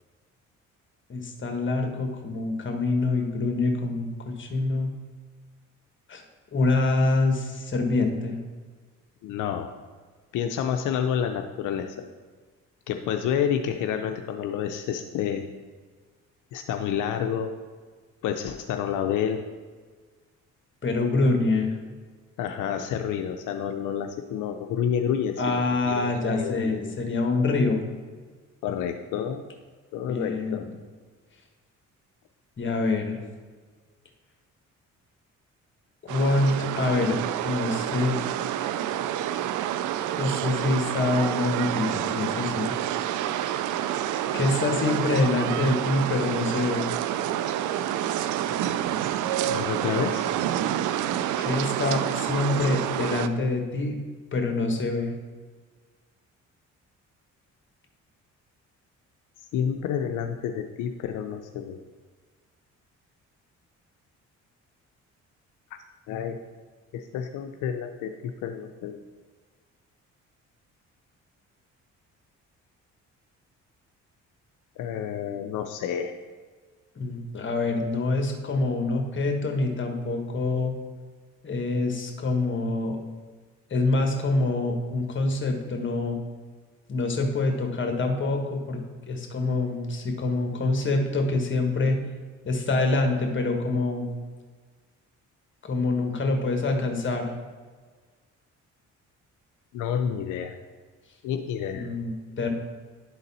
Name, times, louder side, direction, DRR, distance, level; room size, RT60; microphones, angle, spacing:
voice 1, 1.1-4.9 6.1-6.2 6.5-8.4 20.8-21.8 25.4-27.8 30.1-30.7 32.6-33.2 36.0-38.2 40.2-42.7 44.3-46.9 51.4-54.0 54.3-55.1 76.9-80.7 81.4-83.0 83.7-86.2 86.9-88.8 89.1-92.0 92.4-94.1 95.6-97.3 101.7-102.5, left 2 dB, 40° left, 3 dB, 1.3 m, -26 dB
voice 2, 9.2-9.7 10.3-12.1 12.9-15.5 16.5-17.5 18.2-19.4 22.4-26.7 28.6-29.4 29.9-30.7 49.5-50.3 59.5-61.8 66.1-66.4 66.9-69.0 74.8-76.2 99.7-100.6 101.2-101.9, left 8 dB, 85° left, 6 dB, 0.5 m, -29 dB
sound 1, 36.1-53.3, right 11 dB, 80° right, 0.5 m, -28 dB
11.0 x 4.0 x 4.1 m, 1.5 s
cardioid pair, 90°, 30 cm